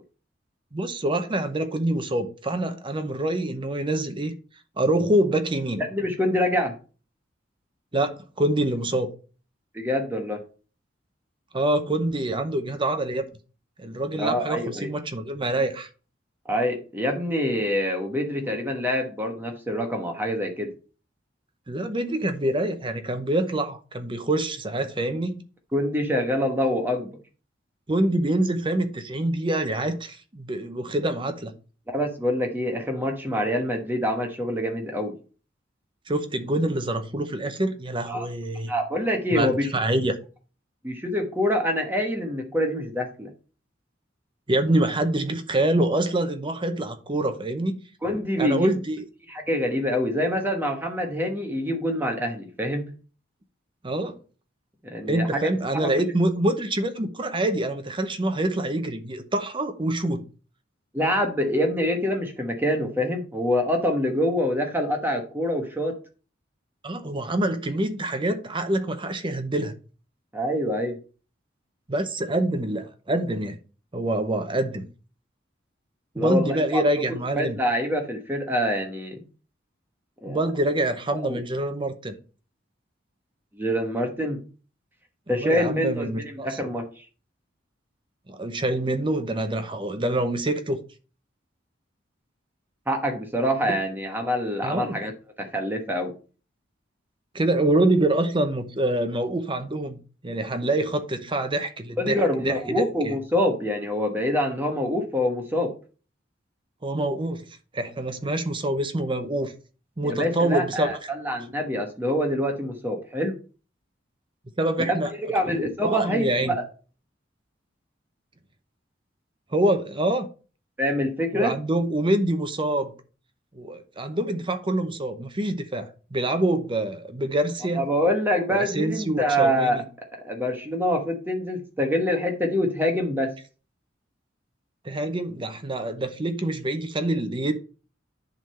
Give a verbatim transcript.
بص، هو احنا عندنا كوندي مصاب، فاحنا انا من رايي ان هو ينزل ايه، اروخو باك يمين. يعني مش كنت راجع؟ لا، كوندي اللي مصاب. بجد والله؟ اه، كوندي عنده اجهاد عضلي يا ابني. الراجل لعب اه حاجه ايوه و50 ايوه. ماتش من غير ما يريح. اي يا ابني. وبدري تقريبا لعب برضه نفس الرقم او حاجه زي كده. لا، بدري كان بيريح يعني، كان بيطلع كان بيخش ساعات، فاهمني. كوندي شغال الله اكبر. كوندي بينزل فاهم ال تسعين دقيقه يعادل، ب- واخدها معادله. لا بس بقول لك ايه، اخر ماتش مع ريال مدريد عمل شغل جامد قوي. شفت الجون اللي ظرفه له في الاخر؟ يا اه لهوي. انا بقول لك ايه، هو بيشوط مدفعيه. بيشوط الكوره، انا قايل ان الكوره دي مش داخله. يا ابني ما حدش جه في خياله اصلا ان هو هيطلع الكوره، فاهمني. كوندي انا بيجيب قلت دي حاجه غريبه قوي، زي مثلا مع محمد هاني يجيب جون مع الاهلي، فاهم؟ اه. يعني انت حاجه فاهم، انا بصراحه لقيت مو- مودريتش بيلعب الكوره عادي، انا ما تخيلش ان هو هيطلع يجري يقطعها وشوط. لعب يا ابني غير كده مش في مكانه، فاهم؟ هو قطم لجوه ودخل قطع الكوره وشاط. اه، هو عمل كميه حاجات عقلك ما لحقش يهدلها. ايوه ايوه. بس قدم اللي قدم يعني. هو هو قدم. لا بالدي والله بقى انتوا ايه، راجع عندكم شويه معلم. لعيبه في الفرقه يعني. بالدي راجع يرحمنا من قوي. جيرار مارتن. جيران مارتن. انت اه يا شايل عم، منه من مش زميلي من اخر ناقصه. ماتش. شايل منه ده، انا ده أنا- ده أنا لو مسكته. حقك بصراحه، يعني عمل عمل اه. حاجات متخلفه قوي. كده وروديجر اصلا مت- آه، موقوف عندهم، يعني هنلاقي خط دفاع ضحك روديجر للضحك ضحك موقوف ضحك يعني. ومصاب، يعني هو بعيد عن ان هو موقوف فهو مصاب. هو موقوف، احنا ما اسمهاش مصاب، اسمه موقوف. يا باشا متطاول لا، بسبب صلى على النبي، اصل هو دلوقتي مصاب حلو. بسبب يا ابني احنا. ارجع من الاصابه اه يا هايله عيني. بقى. هو اه. فاهم الفكره؟ وعندهم ومندي مصاب. وعندهم الدفاع كله مصاب، مفيش دفاع، بيلعبوا ب- انا بجارسيا بقول لك بقى يا زميلي واسينسيو انت، وتشاوميني. برشلونه المفروض تنزل تستغل الحته دي وتهاجم بس. تهاجم؟ ده احنا ده فليك مش بعيد يخلي اليد.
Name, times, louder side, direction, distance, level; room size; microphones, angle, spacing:
voice 1, 0.7-4.3 4.8-5.8 7.9-9.1 11.5-13.3 13.8-15.9 21.7-25.4 27.9-31.6 36.1-38.7 39.3-40.2 44.5-47.8 48.4-49.0 53.8-54.2 55.1-60.3 66.8-69.7 71.9-73.6 73.9-74.9 76.2-77.6 80.3-82.2 85.3-86.6 88.3-90.8 94.6-95.0 97.3-103.1 106.8-109.5 110.0-111.1 114.6-115.1 115.8-116.5 119.5-120.3 121.3-122.9 123.5-127.9 128.5-129.8 134.8-137.5, right 1 dB, 25° right, 0.8 m, -26 dB
voice 2, 5.8-6.7 9.7-10.4 14.2-14.9 16.4-20.7 25.7-27.1 31.9-35.1 38.1-38.3 38.7-39.7 40.8-43.3 48.0-48.7 49.3-52.9 54.8-55.3 55.7-55.9 60.9-66.0 70.3-70.9 76.1-76.8 77.1-79.2 80.2-80.4 81.2-81.4 83.6-84.4 85.3-87.0 92.9-95.1 95.4-96.1 102.0-105.7 110.0-111.0 111.2-113.3 114.9-115.0 115.3-116.6 120.8-121.5 127.7-129.8 130.2-133.3, equal, 10° right, 1.2 m, -25 dB
10.5 x 3.7 x 5.5 m
head